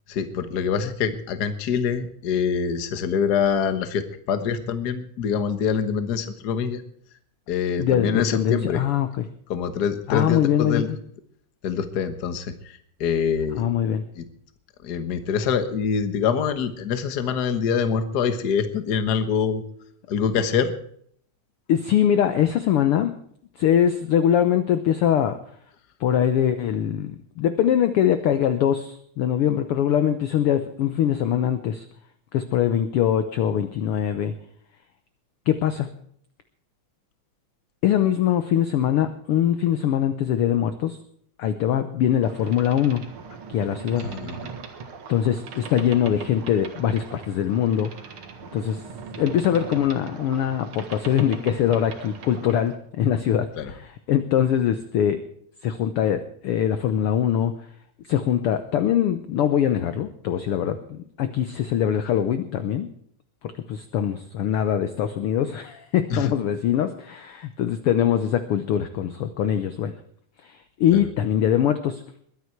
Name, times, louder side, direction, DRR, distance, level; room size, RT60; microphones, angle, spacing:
voice 1, 0.1-6.8 7.5-8.8 9.5-10.9 11.6-13.6 14.2-14.3 14.8-19.6 20.1-20.7 44.0-44.5 53.6-53.7 66.1-66.3 70.9-71.0, left 6 dB, 50° left, 10 dB, 1.3 m, -25 dB
voice 2, 7.8-9.3 10.1-11.0 13.5-14.0 21.7-23.1 23.6-25.4 26.0-31.9 32.3-34.3 35.5-35.9 37.8-41.0 41.4-43.0 43.5-44.1 45.1-47.9 48.5-48.8 49.2-55.2 55.6-57.5 58.0-62.9 63.7-69.9 70.4-72.0, left 10 dB, 70° left, 10 dB, 1.4 m, -22 dB
Boat Water vehicle, 42.2-52.8, right 5 dB, 50° right, 2.3 m, -40 dB
21.5 x 9.7 x 4.6 m, 0.64 s
omnidirectional pair, 3.4 m